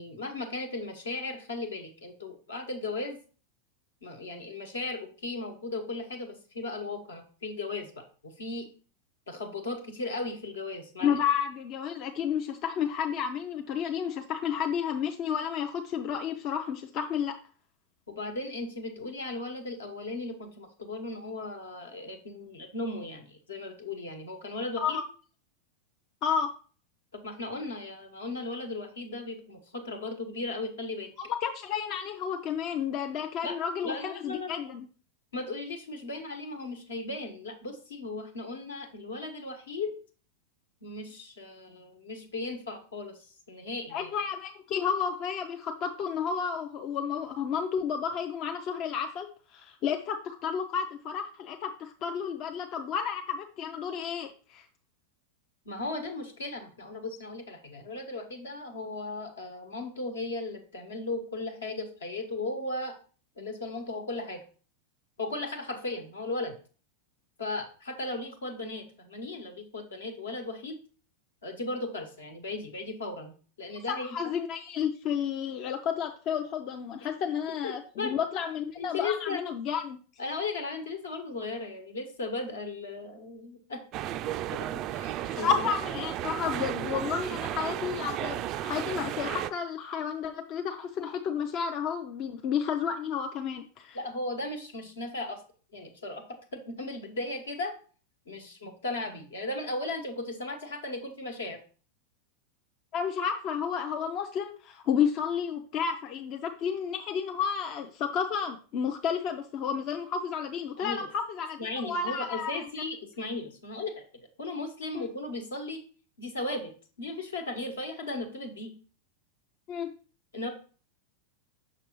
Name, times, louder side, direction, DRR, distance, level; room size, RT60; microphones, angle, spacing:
voice 1, 0.0-3.2 4.0-8.7 9.3-11.2 18.1-25.0 27.1-31.1 33.4-33.6 33.8-34.6 35.3-39.9 40.8-44.1 55.6-63.0 63.4-64.4 65.2-66.5 67.4-70.8 71.4-74.2 77.6-78.2 78.8-79.4 80.2-83.8 84.5-85.6 93.9-95.4 95.7-96.2 96.5-97.7 98.3-101.6 110.8-111.1 111.6-113.9 114.4-115.8 116.2-116.7 117.0-118.7 120.3-120.5, left 2 dB, 65° left, 5 dB, 1.2 m, -36 dB
voice 2, 11.0-17.3 24.8-25.0 26.2-26.5 31.4-34.9 43.9-54.7 74.0-80.0 85.3-94.0 102.9-112.6 114.9-115.0 119.7-119.9, left 7 dB, 40° left, 5 dB, 0.5 m, -31 dB
sound 1, 83.9-89.5, right 12 dB, 35° right, 0.3 m, -34 dB
6.4 x 5.9 x 3.0 m, 0.39 s
figure-of-eight pair, 90°, 0 cm